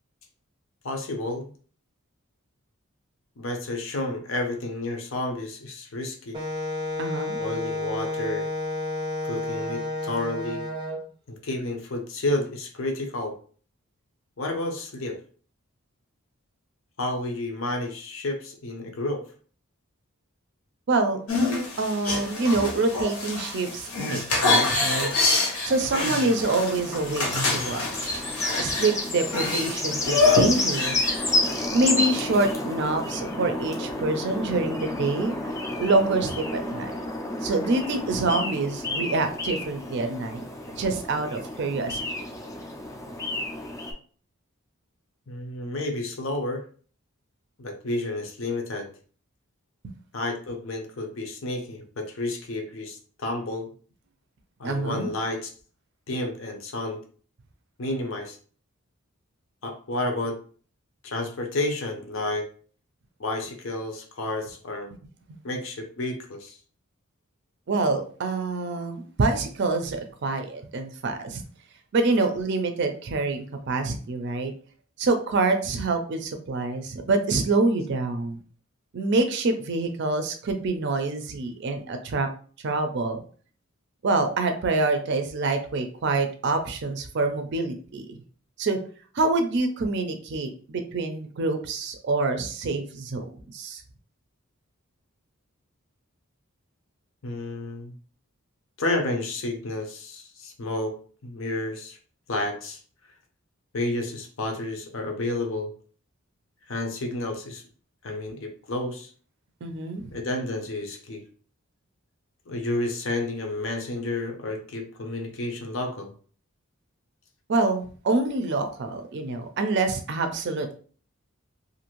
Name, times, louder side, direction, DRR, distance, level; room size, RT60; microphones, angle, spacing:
voice 1, 0.8-1.5 3.4-6.4 7.4-8.5 9.2-10.7 11.3-13.4 14.4-15.2 17.0-19.2 45.3-46.6 47.6-48.9 50.1-53.7 54.6-55.5 56.1-57.0 57.8-58.4 59.6-60.4 61.0-62.5 63.2-64.9 65.4-66.6 97.2-97.9 98.8-101.0 101.2-102.0 102.3-102.8 103.7-105.7 106.7-107.6 108.0-109.1 110.1-111.2 112.5-116.1, left 2 dB, 65° left, 4 dB, 0.6 m, -31 dB
Wind instrument woodwind instrument, 6.3-11.0, left 2 dB, 20° right, 0.7 m, -31 dB
voice 2, 7.0-7.4 20.9-21.2 21.8-25.1 25.6-28.2 28.6-31.1 31.7-35.4 35.8-36.9 37.4-40.4 40.7-42.0 54.6-55.1 67.7-71.4 71.9-74.5 75.0-78.4 78.9-82.3 82.6-83.2 84.0-88.1 88.6-88.8 89.1-93.8 109.6-110.1 117.5-120.8, right 3 dB, 50° right, 6 dB, 0.4 m, -26 dB
sound 1, 21.3-31.7, left 3 dB, 80° left, 1.0 m, -26 dB
sound 2, 25.8-43.9, left 2 dB, 15° left, 0.3 m, -31 dB
2.6 x 2.5 x 3.0 m, 0.43 s
head